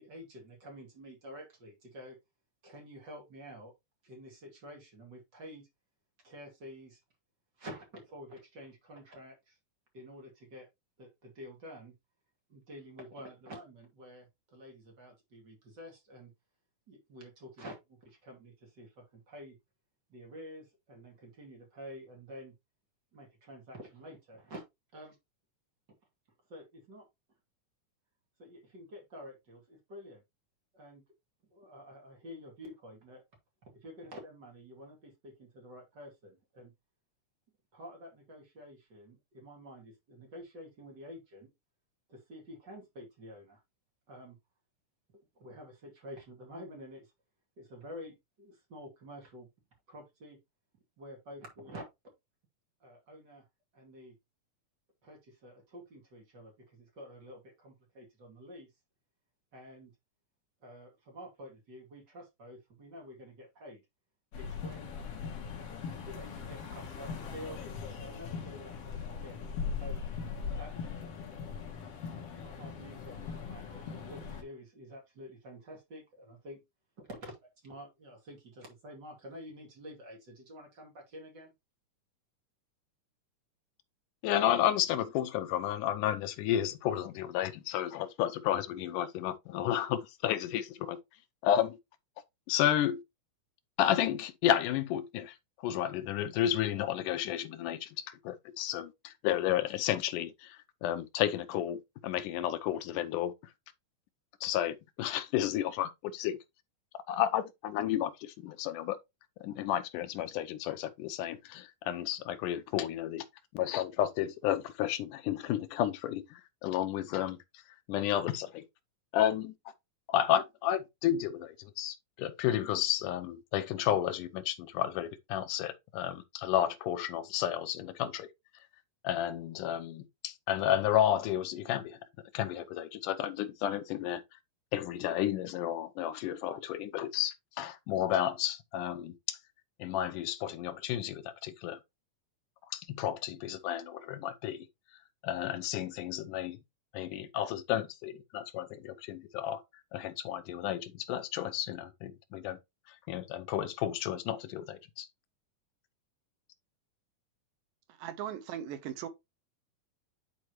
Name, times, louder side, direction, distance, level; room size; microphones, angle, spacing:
voice 1, 0.0-2.2 2.6-3.7 4.0-5.7 6.2-7.0 7.6-9.6 9.9-10.7 11.0-11.9 12.5-16.3 16.9-19.6 20.1-22.5 23.1-24.6 24.9-25.2 26.5-27.1 28.4-30.2 30.7-31.0 31.5-33.2 33.8-36.7 37.7-41.5 42.1-43.6 44.1-44.4 45.3-47.1 47.6-49.5 49.9-50.4 51.0-51.8 52.8-53.5 53.7-54.1 55.0-58.7 59.5-59.9 60.6-63.8 64.4-64.9 65.9-67.6 68.0-69.5 69.8-70.0 70.5-70.7 72.3-76.6 77.0-77.4 77.6-81.5, equal, 35° right, 2.7 m, -49 dB
sound 1, 64.3-74.4, left 6 dB, 55° left, 2.1 m, -40 dB
voice 2, 84.2-91.0 91.4-91.8 92.5-93.0 93.8-103.3 104.4-106.4 107.1-109.0 109.4-113.3 113.5-117.4 117.9-118.6 119.1-119.5 120.1-128.3 129.0-132.0 132.3-134.2 134.7-139.4 139.8-141.8 142.7-144.7 145.2-146.6 146.9-149.6 149.9-152.6 152.9-155.1, left 11 dB, 80° left, 2.2 m, -32 dB
voice 3, 157.9-159.1, right 10 dB, 85° right, 2.6 m, -39 dB
9.7 x 4.4 x 3.0 m
omnidirectional pair, 3.8 m